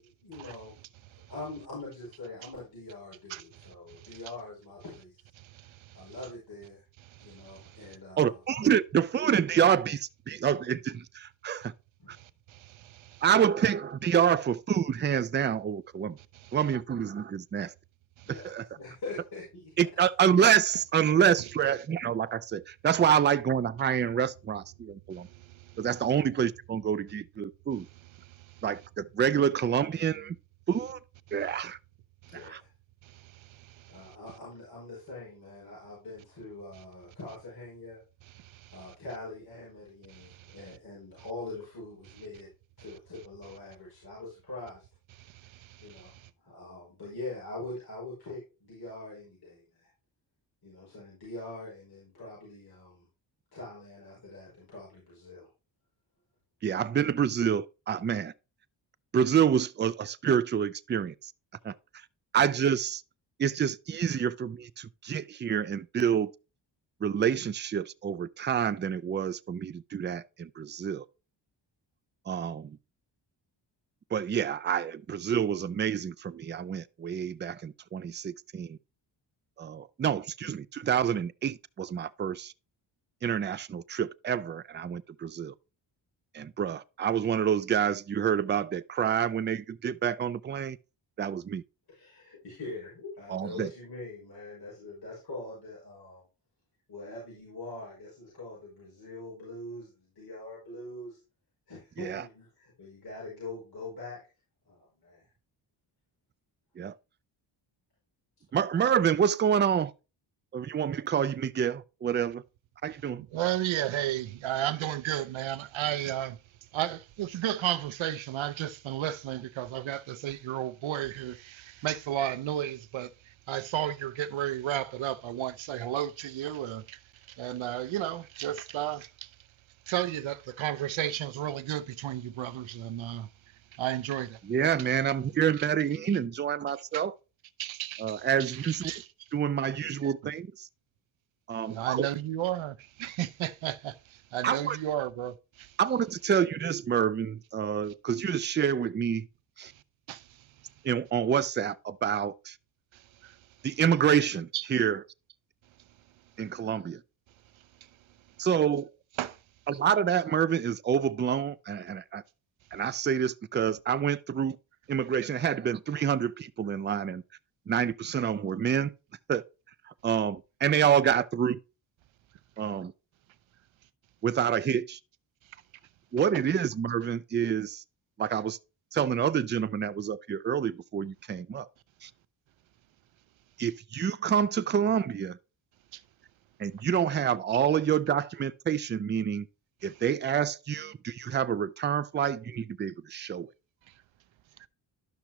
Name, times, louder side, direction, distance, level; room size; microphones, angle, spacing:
voice 1, 0.2-0.9 1.3-5.3 5.9-6.8 7.2-8.4 12.0-12.2 18.2-18.5 18.7-19.9 26.0-26.2 32.3-32.7 33.9-38.0 38.7-42.5 42.8-44.9 45.8-46.1 46.4-49.9 50.6-53.1 53.5-55.5 91.9-96.3 96.9-101.2 101.7-104.2 104.7-105.3, left 2 dB, 50° left, 5.7 m, -43 dB
voice 2, 3.3-4.1 5.4-6.1 7.0-7.9 12.1-13.2 16.3-16.6 18.2-18.3 25.1-25.8 28.2-28.6 32.2-32.3 33.0-34.2 38.3-38.8 40.1-40.6 45.2-46.3 113.3-116.4 116.7-127.0 127.3-129.3 129.9-133.3 133.7-134.4 136.9-137.0 137.6-139.1 140.0-140.1 141.7-145.8 149.7-149.8 150.1-150.5 152.9-153.4 154.5-154.6 159.2-159.4 185.9-186.0, right 13 dB, 75° right, 0.7 m, -34 dB
voice 3, 8.2-11.7 12.1-12.2 13.2-16.2 16.5-17.7 18.3-18.7 19.8-25.3 25.8-27.9 28.6-30.4 30.7-31.0 31.3-31.8 32.3-32.6 56.6-58.3 59.1-61.3 61.6-61.7 62.3-63.0 63.4-66.3 67.0-71.0 72.3-72.8 74.1-78.8 79.6-82.5 83.2-85.5 86.3-90.8 91.2-91.6 93.3-93.7 102.0-102.2 106.8-106.9 108.5-109.9 110.5-112.4 112.8-113.2 134.5-137.1 138.0-138.9 139.3-140.7 141.5-142.1 144.4-144.8 145.8-149.3 149.6-149.7 150.8-152.6 153.6-155.0 156.4-157.0 158.4-158.9 159.7-162.2 162.7-164.6 164.9-167.2 167.7-168.9 169.3-169.4 170.0-171.6 172.6-172.9 174.2-175.0 176.1-177.8 178.2-178.6 178.9-181.7 182.0-182.1 183.6-185.4 186.6-189.5 189.8-193.5, right 8 dB, 25° right, 0.3 m, -27 dB
11.5 x 5.9 x 3.0 m
cardioid pair, 105°, 47 cm